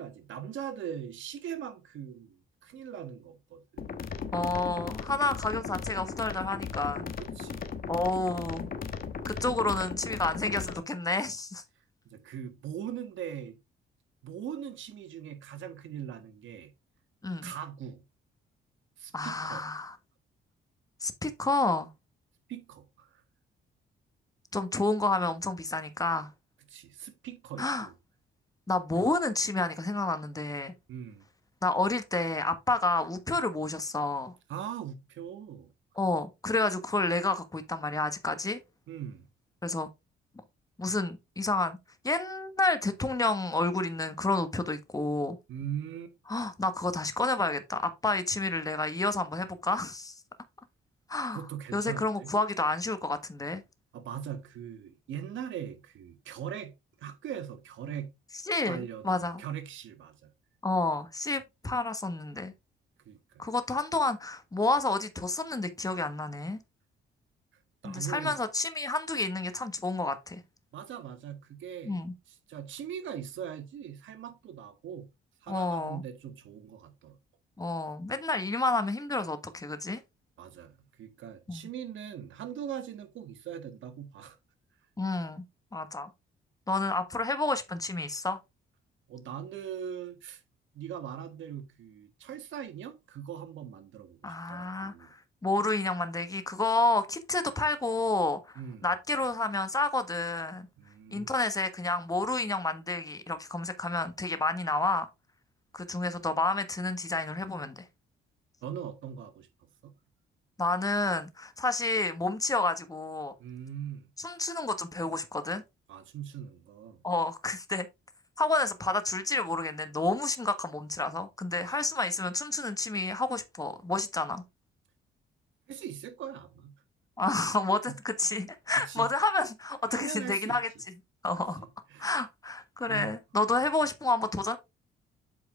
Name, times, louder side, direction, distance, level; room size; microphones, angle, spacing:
voice 1, 0.0-3.8 7.2-7.7 12.0-13.6 14.2-16.7 17.4-18.0 19.0-19.6 22.5-23.2 26.7-27.9 30.9-31.3 34.5-35.7 38.9-39.3 45.5-46.1 51.3-52.3 53.9-56.7 57.0-58.1 58.6-60.3 63.0-63.2 67.8-68.4 70.7-72.0 72.3-75.1 75.4-77.2 80.4-84.4 89.1-90.4 90.7-95.1 98.5-98.9 100.8-101.3 108.6-109.5 109.8-109.9 113.4-114.1 115.9-117.0 121.6-121.8 125.7-126.7 127.9-128.0 128.8-129.1 129.9-130.6 131.9-132.1 132.9-133.1, right 9 dB, 75° right, 1.6 m, -40 dB
sound 1, 3.8-10.8, left 6 dB, 50° left, 1.2 m, -37 dB
voice 2, 4.3-7.1 7.9-8.7 9.2-11.6 17.2-17.5 19.1-20.0 21.0-21.9 24.5-26.3 27.6-27.9 28.7-30.7 31.6-34.3 36.0-38.6 39.6-39.9 40.8-41.8 42.0-45.4 46.3-50.1 51.1-51.4 51.7-53.6 58.5-59.4 60.6-62.5 63.4-66.6 67.8-70.4 71.8-72.1 75.5-76.0 77.6-80.0 81.5-81.7 85.0-85.4 85.7-86.1 86.7-88.4 94.2-95.1 95.4-98.4 98.8-100.7 101.1-105.1 105.7-107.8 110.6-113.3 114.2-115.6 117.0-117.9 118.4-124.4 127.2-130.7 131.2-131.6 132.0-134.6, left 2 dB, 15° left, 1.4 m, -30 dB
8.2 x 4.7 x 3.7 m
cardioid pair, 90°, 20 cm